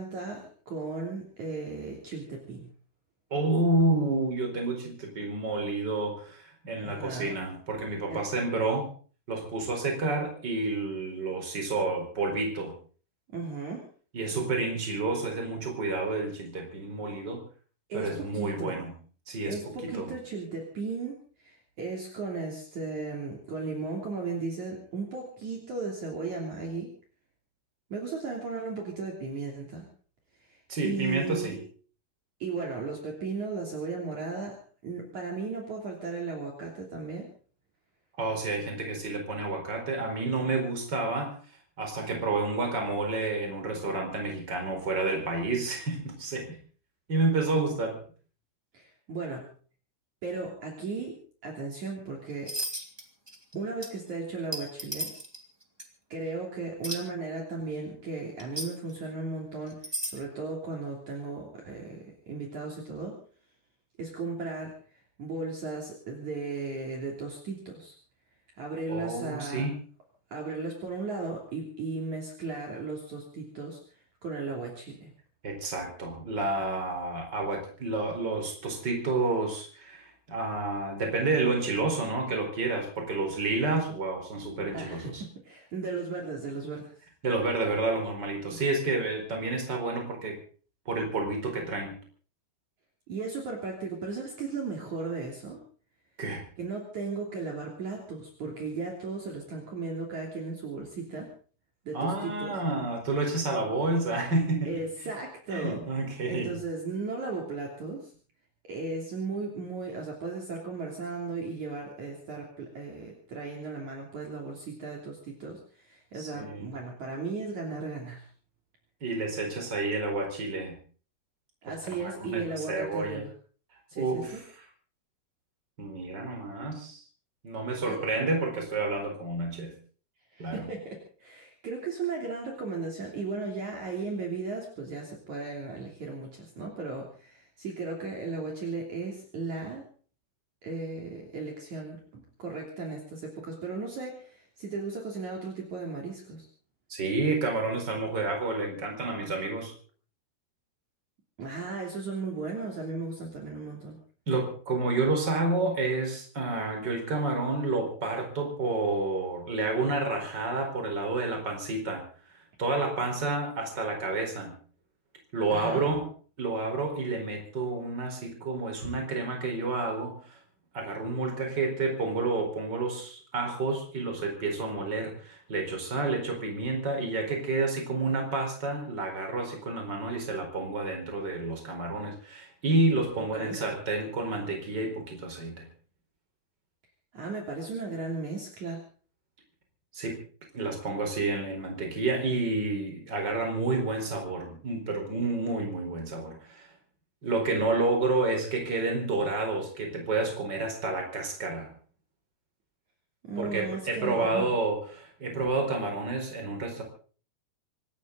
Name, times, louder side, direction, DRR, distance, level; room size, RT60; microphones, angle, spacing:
voice 1, 0.0-2.7 6.8-7.4 8.1-8.2 13.3-13.9 17.9-18.8 19.4-26.9 27.9-29.9 30.5-31.6 32.4-37.3 48.7-49.5 50.2-51.2 51.4-52.5 53.6-55.1 56.1-59.8 60.1-63.2 64.0-64.8 65.2-67.9 68.6-69.7 70.3-73.8 74.2-75.1 84.7-86.9 88.5-88.6 93.1-95.6 96.6-101.3 101.9-102.5 104.7-105.8 106.3-108.1 108.7-118.2 121.6-123.3 123.9-124.4 127.9-128.0 130.3-139.8 140.6-146.5 151.4-154.0 165.5-165.8 183.3-183.6 187.1-188.8 203.2-204.5, right 4 dB, 50° right, 0 dB, 4.3 m, -36 dB
voice 2, 3.3-8.9 9.3-12.7 14.1-17.4 17.9-18.9 19.3-20.1 30.7-31.5 38.2-41.4 41.8-46.6 47.1-48.0 68.9-69.7 75.4-85.2 87.2-90.4 90.9-91.9 96.2-96.4 101.9-104.8 105.5-106.6 116.2-116.7 119.0-120.8 121.7-121.8 122.0-123.2 123.9-124.4 125.8-127.0 127.4-129.8 130.4-130.7 146.9-149.7 154.3-162.0 162.6-164.6 165.3-166.1 166.4-170.4 170.7-185.7 189.9-190.2 190.5-196.7 197.2-201.7 203.4-206.8, right 3 dB, 25° right, 3 dB, 4.7 m, -30 dB
sound 1, 52.5-53.0 53.3-53.5 53.8-53.9 54.5-55.4 55.8-55.9 56.8-57.0 58.4-58.7 59.7-60.2, right 1 dB, 10° right, 1.7 m, -33 dB
26.0 x 14.0 x 4.0 m, 0.41 s
omnidirectional pair, 4.7 m